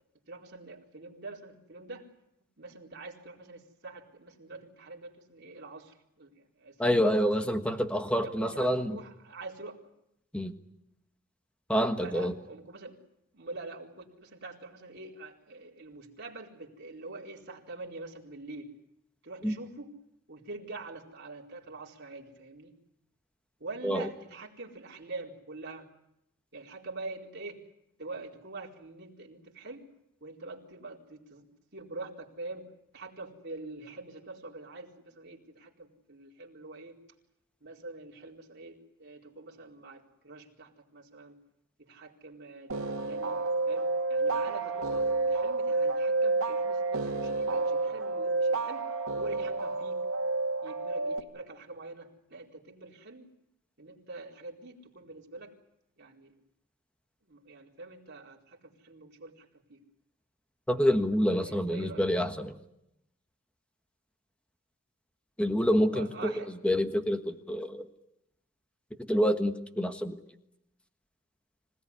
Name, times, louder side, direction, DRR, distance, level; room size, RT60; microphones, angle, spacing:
voice 1, 0.3-2.1 2.6-7.4 8.0-9.9 12.0-13.0 13.3-18.7 19.2-19.9 20.3-22.7 23.6-25.9 26.5-27.7 28.0-29.9 30.2-31.5 31.7-37.0 37.6-41.4 41.8-43.4 43.7-48.9 49.2-50.0 50.6-53.3 53.8-55.5 56.0-56.3 57.3-59.8 61.4-62.1 65.8-66.5, right 3 dB, 55° right, -1 dB, 4.5 m, -45 dB
voice 2, 6.8-9.0 10.3-10.5 11.7-12.3 19.4-19.5 23.8-24.1 60.7-62.6 65.4-66.3 66.6-67.9 69.1-70.2, equal, 5° left, 7 dB, 1.4 m, -27 dB
sound 1, 42.7-51.2, right 3 dB, 80° right, 2.1 m, -29 dB
25.5 x 18.0 x 9.8 m, 0.84 s
head